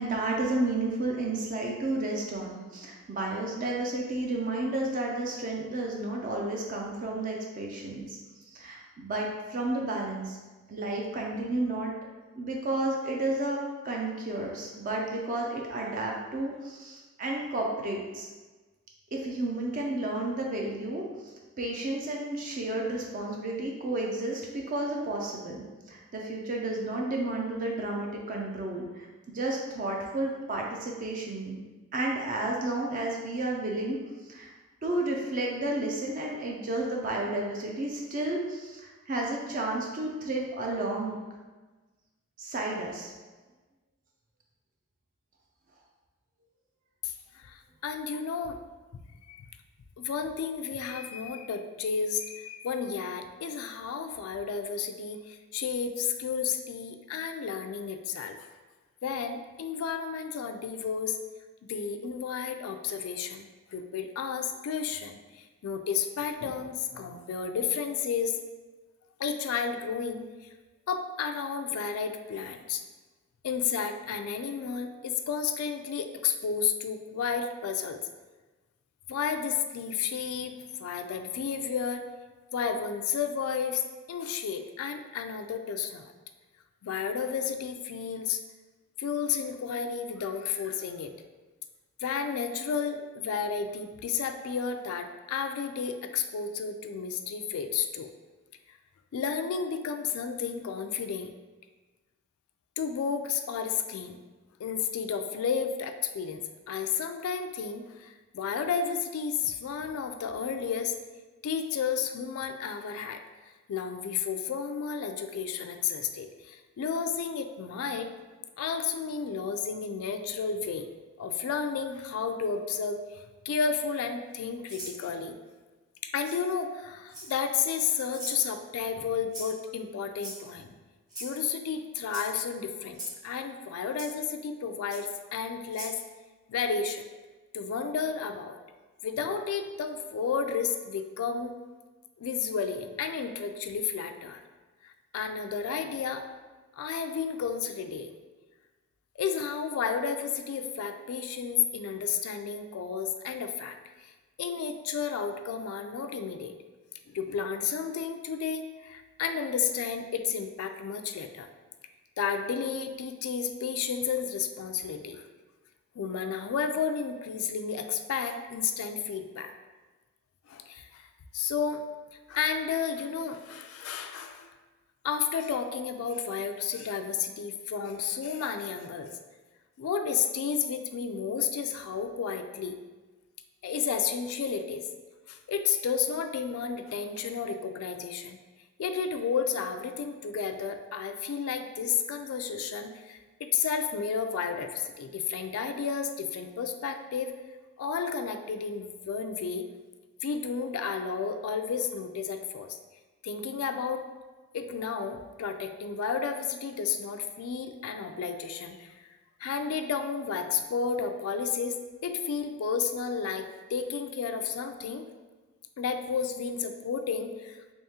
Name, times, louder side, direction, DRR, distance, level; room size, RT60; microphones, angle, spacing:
voice 1, 0.0-8.2 8.5-10.4 10.7-11.9 12.4-18.3 19.1-21.1 21.6-31.6 31.9-34.0 34.3-34.5 34.8-41.2 42.4-43.1, right 2 dB, 40° right, -1 dB, 0.4 m, -32 dB
voice 2, 47.0-48.6 48.9-49.0 49.3-49.5 50.0-58.5 59.0-61.2 61.7-68.4 69.2-70.3 70.9-72.8 73.4-78.0 79.1-80.5 80.8-82.0 82.5-83.8 84.1-86.1 86.8-88.4 89.0-91.1 92.0-98.1 98.7-98.8 99.1-101.3 102.8-104.2 104.6-110.9 111.4-113.2 113.7-118.1 118.6-120.9 121.2-125.3 126.0-130.7 131.2-136.0 136.5-137.0 137.5-138.6 139.0-141.6 142.2-144.4 144.8-146.3 146.8-148.1 149.2-153.8 154.4-156.5 157.1-161.5 162.2-165.2 166.0-169.5 170.5-171.1 171.3-171.8 172.3-174.5 175.0-179.1 179.8-182.8 183.6-184.9 185.3-188.4 188.8-197.3 197.8-199.6 200.2-202.8 203.2-204.0 204.5-215.1 215.8-217.6, left 6 dB, 85° left, 8 dB, 0.3 m, -32 dB
Rattle (instrument), 124.7-125.0 126.2-126.4 127.1-127.5 128.1-128.4 129.3-129.6 130.2-130.6 131.1-131.3 132.1-132.3 132.9-133.2 134.0-134.1 134.9-135.0 135.7-135.9, right 1 dB, 20° right, 0.8 m, -40 dB
3.5 x 3.4 x 2.8 m, 1.3 s
head